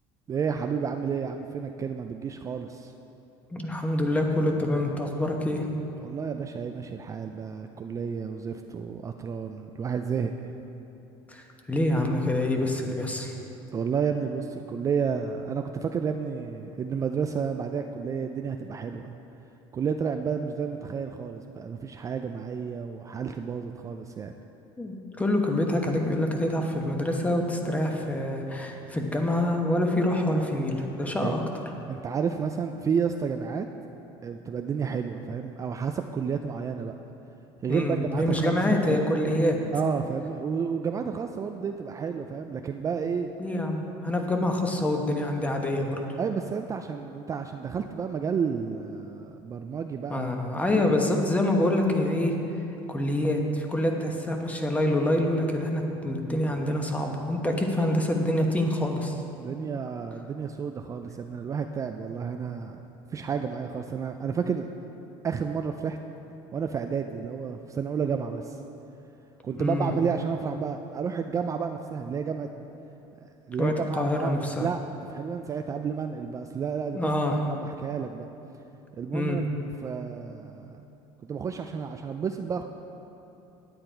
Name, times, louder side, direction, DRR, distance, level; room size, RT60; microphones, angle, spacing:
voice 1, 0.3-2.9 6.0-10.3 13.7-19.2 19.7-24.3 31.2-31.4 31.9-33.7 34.2-36.9 37.6-39.0 39.7-43.3 46.2-50.3 50.7-50.8 59.4-62.8 63.1-64.7 65.2-66.0 66.5-68.6 69.4-72.5 73.2-77.1 77.5-78.3 78.9-79.4 79.8-80.8 81.2-82.6, right 6 dB, 25° right, 5 dB, 0.4 m, -31 dB
voice 2, 3.5-5.7 11.3-13.3 24.8-31.4 37.7-39.6 43.4-46.0 50.1-52.3 52.9-59.2 69.6-69.9 73.6-74.6 76.9-77.4 79.1-79.4, left 1 dB, 10° left, 2 dB, 1.0 m, -26 dB
9.7 x 8.7 x 4.5 m, 2.9 s
cardioid pair, 115°, 12 cm